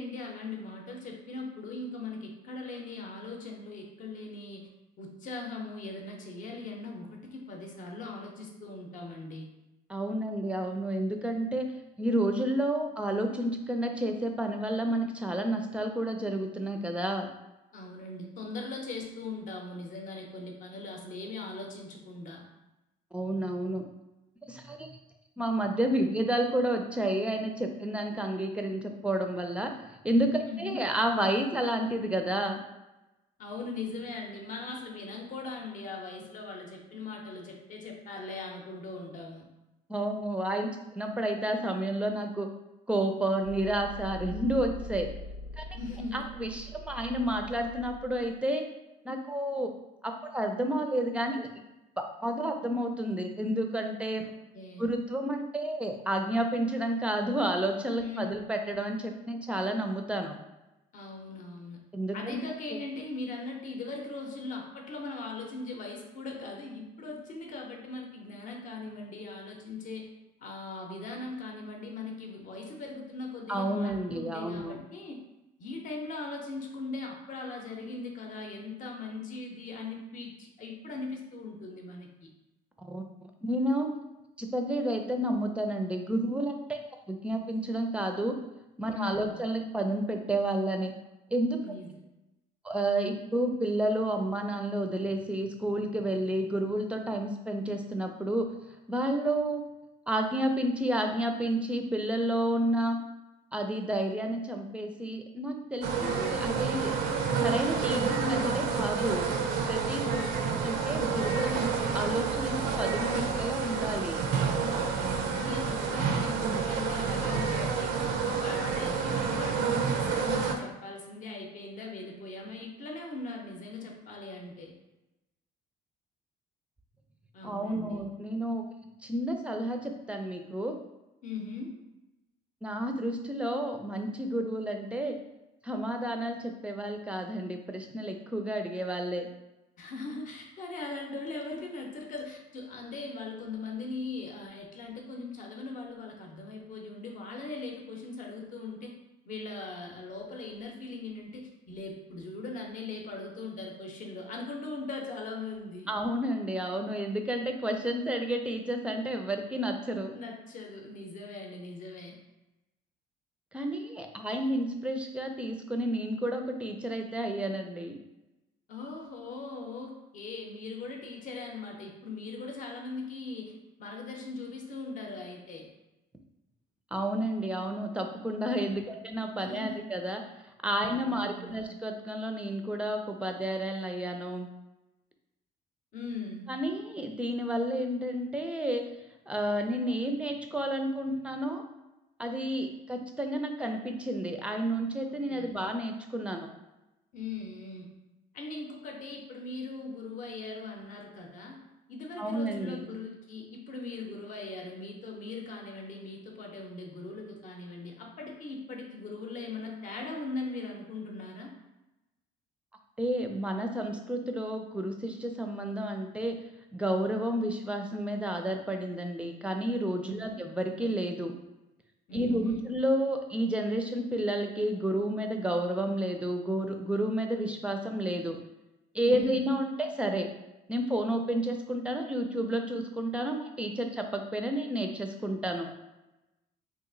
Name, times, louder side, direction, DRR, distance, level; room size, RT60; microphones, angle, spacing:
voice 1, 0.0-4.7 5.0-9.5 17.7-22.4 30.5-30.9 33.4-39.5 45.7-46.3 54.2-54.9 58.0-58.3 60.9-61.8 62.1-70.1 70.4-75.2 75.6-82.1 88.9-89.4 91.6-91.9 105.9-106.4 109.5-110.8 114.8-118.0 118.2-124.7 127.3-128.1 131.2-131.7 139.8-148.9 149.3-155.9 160.1-162.2 168.7-173.5 173.8-175.7 178.7-179.0 179.4-179.8 180.8-181.6 185.9-186.5 195.3-195.5 197.1-197.9 198.3-201.6 201.9-211.5 220.0-220.4 222.1-222.6 229.0-229.5, left 3 dB, 50° left, 1 dB, 0.7 m, -40 dB
voice 2, 9.9-11.7 12.0-17.3 23.1-23.8 24.5-25.0 25.4-29.7 30.0-32.6 39.9-42.5 42.9-45.1 45.6-45.7 46.1-48.6 49.0-49.7 50.0-51.5 52.2-54.2 54.8-60.4 61.9-62.4 62.7-62.8 73.5-74.8 82.8-83.1 83.4-83.9 84.4-86.8 87.1-88.3 88.8-90.9 91.3-91.6 92.6-98.5 98.9-99.6 100.1-103.0 103.5-106.9 107.4-109.3 109.6-110.2 110.6-111.6 111.9-114.2 127.4-128.6 129.0-130.7 132.6-135.2 135.6-139.3 155.9-160.2 163.5-168.0 176.9-180.2 180.6-184.5 186.5-188.8 189.3-191.6 192.2-196.5 202.2-202.9 213.0-216.3 216.7-221.3 222.1-228.4 228.9-230.3 230.7-235.7, right 1 dB, 5° right, 4 dB, 0.4 m, -31 dB
sound 1, 43.4-48.3, left 1 dB, 85° left, 0.4 m, -43 dB
sound 2, 105.8-120.5, right 5 dB, 85° right, 0.5 m, -29 dB
2.9 x 2.4 x 3.8 m, 0.98 s
cardioid pair, 110°, 17 cm